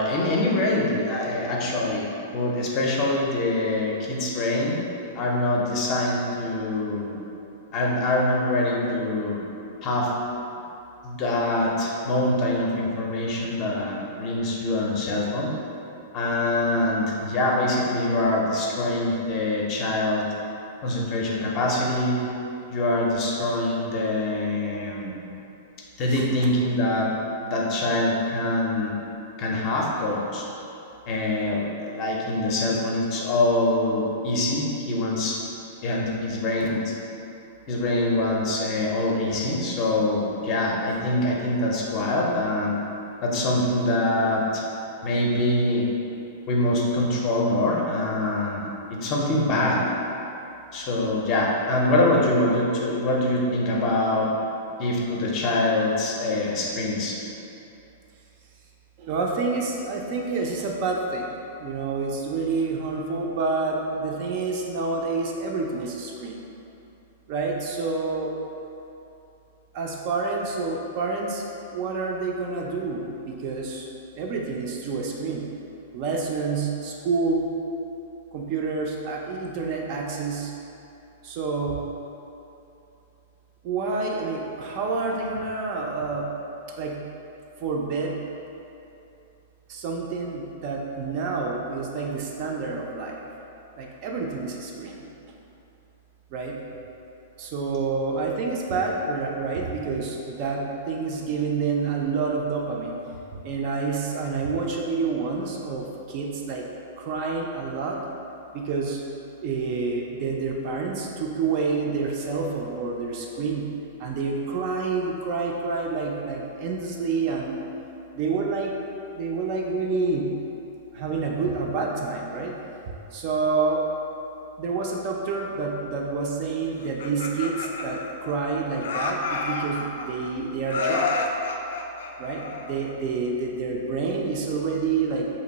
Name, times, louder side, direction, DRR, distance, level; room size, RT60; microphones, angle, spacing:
voice 1, 0.0-2.1 2.3-4.8 5.1-7.2 7.7-9.5 9.8-10.1 11.0-15.5 16.1-20.3 20.8-22.2 22.7-25.2 26.0-27.1 27.4-28.9 29.4-30.4 31.1-35.4 35.8-36.9 37.7-42.8 43.2-44.6 45.0-45.9 46.5-48.6 48.9-49.8 50.7-54.3 54.8-57.2, left 1 dB, 30° left, -2 dB, 0.5 m, -24 dB
voice 2, 59.0-61.3 61.6-66.4 67.3-68.3 69.7-73.9 74.1-75.4 75.9-77.5 78.3-80.5 81.2-81.8 83.6-86.3 86.8-87.0 87.6-88.1 89.7-93.3 93.8-95.0 96.3-96.6 97.4-103.0 103.4-106.6 107.0-108.0 108.5-109.0 109.4-113.7 114.0-117.6 118.1-118.7 119.2-120.3 120.9-122.5 122.9-123.8 124.6-131.1 132.2-135.3, right 4 dB, 40° right, 0 dB, 0.4 m, -28 dB
Laughter, 126.8-128.5 128.8-130.3 130.7-132.9, left 4 dB, 80° left, 0.3 m, -29 dB
2.9 x 2.5 x 3.9 m, 2.9 s
supercardioid pair, 160°, 0 cm